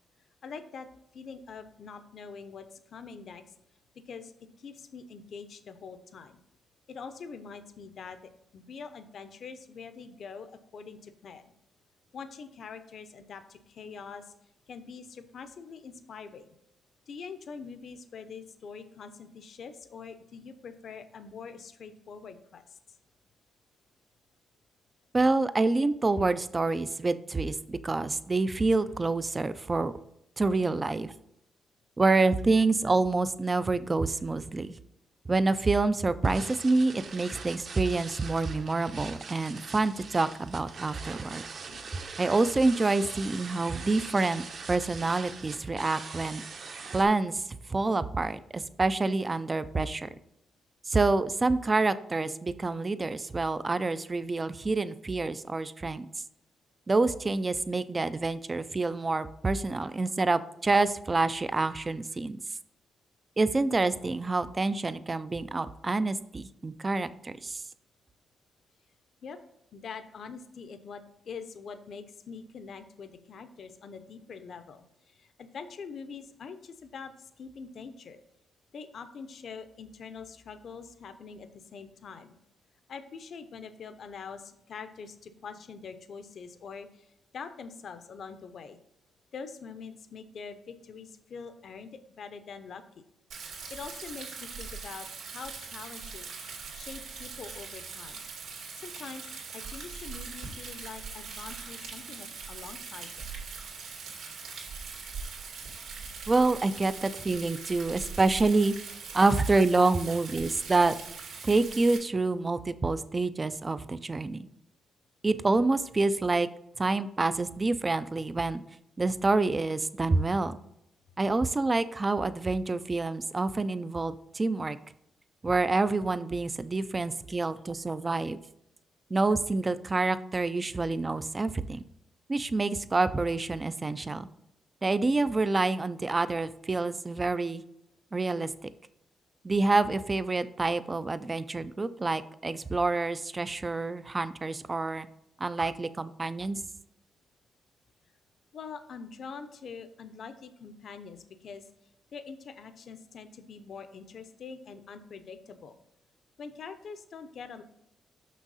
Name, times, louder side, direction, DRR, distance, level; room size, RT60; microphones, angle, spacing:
voice 1, 0.4-0.9 1.1-3.4 4.1-4.3 4.6-6.4 6.9-8.2 8.5-11.5 12.1-14.3 14.7-16.5 17.1-22.8 69.2-69.4 69.7-78.2 78.7-82.4 82.9-88.8 89.3-91.9 92.2-93.1 93.7-96.4 96.7-98.2 98.7-99.3 99.5-103.3 148.5-151.7 152.1-155.7 156.4-157.6, left 5 dB, 45° left, 9 dB, 0.6 m, -44 dB
voice 2, 25.1-29.9 30.4-31.1 32.0-34.8 35.3-41.4 41.9-46.4 46.9-47.4 47.7-50.1 50.9-56.1 56.9-62.4 63.4-67.6 106.3-108.7 109.1-110.9 111.4-114.5 115.2-116.5 116.8-118.6 119.0-120.6 121.2-124.8 125.4-128.4 129.1-131.8 132.3-134.3 134.8-137.6 138.1-138.5 139.4-145.1 145.4-146.6, right 3 dB, 20° right, 14 dB, 0.3 m, -27 dB
sound 1, 36.2-47.0, right 5 dB, 45° right, 0.8 m, -43 dB
Rain, 93.3-112.0, right 5 dB, 75° right, 2.2 m, -41 dB
6.3 x 6.2 x 4.0 m, 0.81 s
wide cardioid pair, 180°, 0 cm